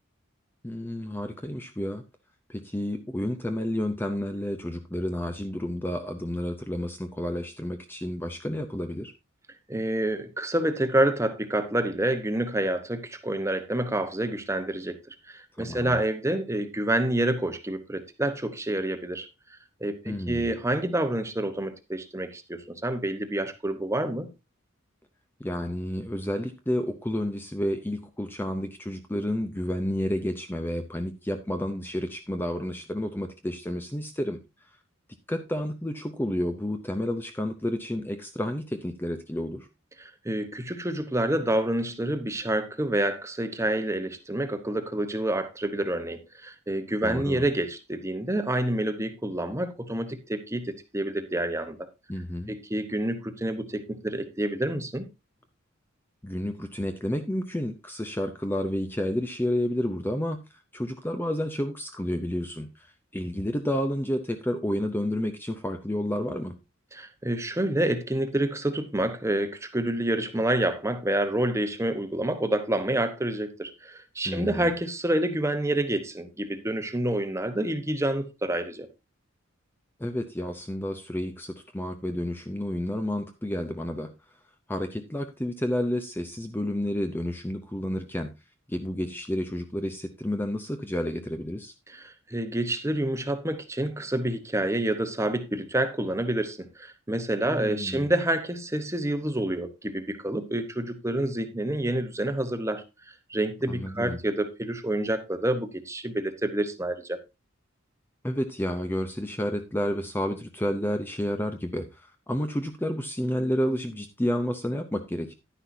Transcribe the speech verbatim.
Hımm, harikaymış bu ya. Peki, oyun temelli yöntemlerle çocukların acil durumda adımları hatırlamasını kolaylaştırmak için başka ne yapılabilir? Eee, kısa ve tekrarlı tatbikatlar ile günlük hayata küçük oyunlar eklemek hafızayı güçlendirecektir. Mesela Tamam. evde, eee, "güvenli yere koş" gibi pratikler çok işe yarayabilir. Eee, peki Hımm. hangi davranışları otomatikleştirmek istiyorsun sen? Belli bir yaş grubu var mı? Yani, özellikle okul öncesi ve ilkokul çağındaki çocukların güvenli yere geçme ve panik yapmadan dışarı çıkma davranışlarını otomatikleştirmesini isterim. Dikkat dağınıklığı çok oluyor. Bu temel alışkanlıklar için ekstra hangi teknikler etkili olur? Eee, küçük çocuklarda davranışları bir şarkı veya kısa hikayeyle eleştirmek akılda kalıcılığı arttırabilir örneğin. Eee, "Güvenli yere Doğru. geç" dediğinde aynı melodiyi kullanmak otomatik tepkiyi tetikleyebilir diğer yanda. Hı hı. Peki günlük rutine bu teknikleri ekleyebilir misin? Günlük rutine eklemek mümkün. Kısa şarkılar ve hikayeler işe yarayabilir burada ama çocuklar bazen çabuk sıkılıyor biliyorsun. İlgileri dağılınca tekrar oyuna döndürmek için farklı yollar var mı? Eee, şöyle, etkinlikleri kısa tutmak, eee, küçük ödüllü yarışmalar yapmak veya rol değişimi uygulamak odaklanmayı arttıracaktır. "Şimdi Hımm. herkes sırayla güvenli yere geçsin" gibi dönüşümlü oyunlarda ilgiyi canlı tutar ayrıca. Evet ya, aslında süreyi kısa tutmak ve dönüşümlü oyunlar mantıklı geldi bana da. Hareketli aktivitelerle sessiz bölümleri dönüşümlü kullanırken ge bu geçişleri çocuklara hissettirmeden nasıl akıcı hale getirebiliriz? Eee, geçişleri yumuşatmak için kısa bir hikaye ya da sabit bir ritüel kullanabilirsin. Mesela, eee, "Şimdi Hımm. herkes sessiz yıldız oluyor" gibi bir kalıp, eee, çocukların zihnini yeni düzene hazırlar. Renkli bir kart Anladım. ya da peluş oyuncakla da bu geçişi belirtebilirsin ayrıca. Evet ya, görsel işaretler ve sabit ritüeller işe yarar gibi. Ama çocuklar bu sinyallere alışıp ciddiye almazsa ne yapmak gerek?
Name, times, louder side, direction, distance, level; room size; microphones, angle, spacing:
voice 1, 0.6-2.0 2.5-9.1 15.6-16.0 20.1-20.5 25.4-34.4 35.3-39.7 47.0-47.4 52.1-52.5 56.2-60.4 60.7-66.6 74.3-74.7 80.0-84.1 84.7-88.3 88.7-91.7 97.5-98.1 103.7-104.2 108.2-115.3, equal, 10° left, 0.6 m, -30 dB
voice 2, 9.7-15.0 15.3-19.3 19.8-24.3 40.0-51.8 52.5-55.0 66.9-78.9 91.9-102.8 103.3-107.2, right 1 dB, 15° right, 1.1 m, -28 dB
11.0 x 10.0 x 2.7 m
head